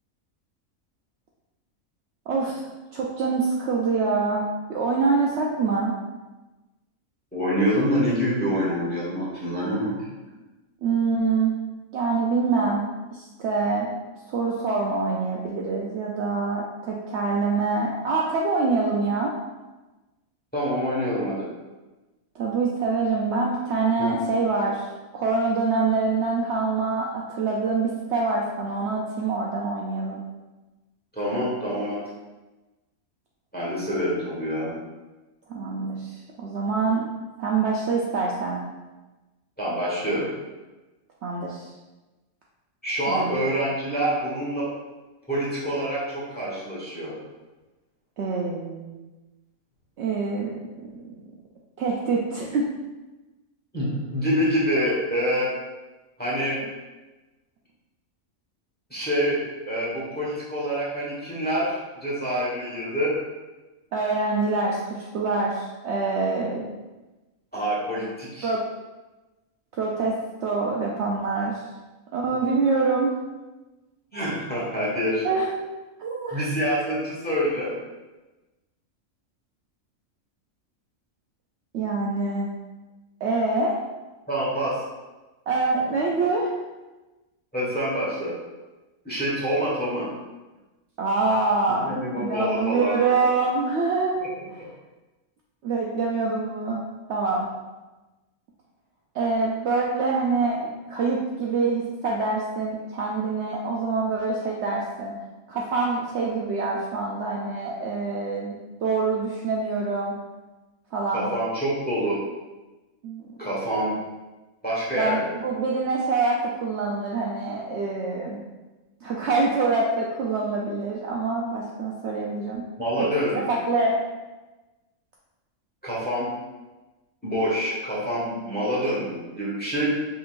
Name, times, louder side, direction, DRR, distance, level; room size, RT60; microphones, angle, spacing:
voice 1, 2.3-2.6 2.9-4.4 4.7-5.9 10.8-11.6 11.9-12.8 13.1-13.9 14.3-19.3 22.4-24.8 25.1-30.2 35.5-37.1 37.4-38.6 41.2-41.7 43.1-43.3 48.2-49.0 50.0-50.6 50.9-51.2 51.8-52.7 63.9-66.7 68.4-68.6 69.8-70.1 70.4-71.6 72.1-73.1 75.2-75.5 76.0-76.4 81.7-82.5 83.2-83.8 85.5-86.5 91.0-94.3 95.6-96.8 97.1-97.5 99.1-100.6 100.9-105.1 105.5-110.1 110.9-111.3 113.0-113.3 114.9-118.4 119.0-122.6 123.0-124.0, right 4 dB, 65° right, -2 dB, 0.8 m, -25 dB
voice 2, 7.3-10.1 20.5-21.5 31.1-32.0 33.5-34.7 39.6-40.3 42.8-44.7 45.3-47.1 53.7-55.5 56.2-56.6 58.9-59.4 59.7-63.1 67.5-68.5 74.1-75.3 76.3-77.7 84.3-84.8 87.5-88.3 89.0-90.1 91.8-93.2 94.2-94.3 111.1-112.2 113.4-113.9 114.6-115.3 122.8-123.5 125.8-126.3 127.2-129.9, equal, 10° left, -7 dB, 1.1 m, -26 dB
4.6 x 3.8 x 2.4 m, 1.1 s
omnidirectional pair, 1.4 m